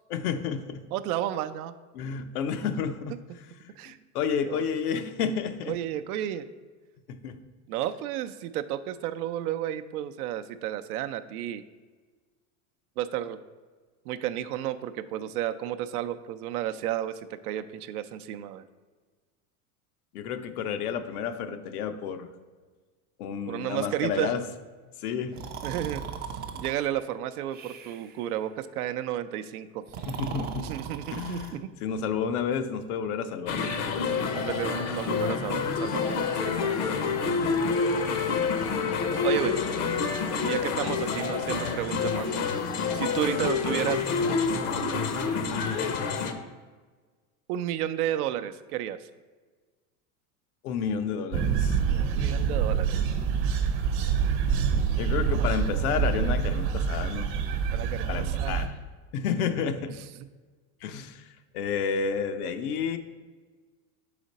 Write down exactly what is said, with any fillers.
Oh, telah banyak. Oye, oye, oye. Oye, oye. No, pues si te toca estar luego, luego ahí, pues, o sea, si te gasean a ti, va a estar muy canijo, ¿no? Porque, pues, o sea, ¿cómo te salvas, pues, de una gaseada, güey, si te cae el pinche gas encima, güey? Yo creo que correría a la primera ferretería por Por una una máscara de mascarita. gas. Sí. Llégale a la farmacia, güey, por tu cubrebocas K N noventa y cinco. Si nos salvó una vez, nos puede volver a salvar. Ándale, güey, cuando fueras a- Oye, güey, y ya que estamos haciendo ciertas preguntas más, si tú ahorita tuvieras un millón de dólares, ¿qué harías? Un millón de dólares. Un millón de dólares. Yo creo que para empezar haría una carnita asada, ¿no? Para la Para carnita. empezar. Eh, de ahí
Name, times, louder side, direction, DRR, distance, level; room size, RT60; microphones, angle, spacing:
voice 1, 0.1-0.8 1.9-3.2 3.9-5.7 7.1-7.4 20.1-22.3 23.2-24.4 25.0-25.4 30.1-30.7 31.1-33.6 50.6-51.8 55.0-57.3 58.1-58.8 59.1-59.9 60.8-61.3 61.5-63.0, left 7 dB, 80° left, 9 dB, 0.7 m, -30 dB
voice 2, 0.9-1.7 3.8-4.0 4.4-4.7 5.7-6.4 7.7-11.7 13.0-13.4 14.1-18.6 23.5-24.3 25.6-26.0 26.5-29.9 30.6-31.7 34.3-37.5 39.2-39.6 40.4-42.4 42.9-44.0 47.5-49.1 51.9-53.0 55.3-55.5 57.7-58.7, right 12 dB, 80° right, 10 dB, 0.6 m, -32 dB
Breathing, 25.3-26.7 27.5-28.2 29.8-31.6, right 6 dB, 25° right, 0.4 m, -38 dB
sound 1, 33.5-46.3, left 5 dB, 35° left, 0.6 m, -28 dB
sound 2, 51.3-58.7, right 7 dB, 55° right, 1.0 m, -26 dB
6.4 x 5.0 x 4.0 m, 1.4 s
supercardioid pair, 125°, 44 cm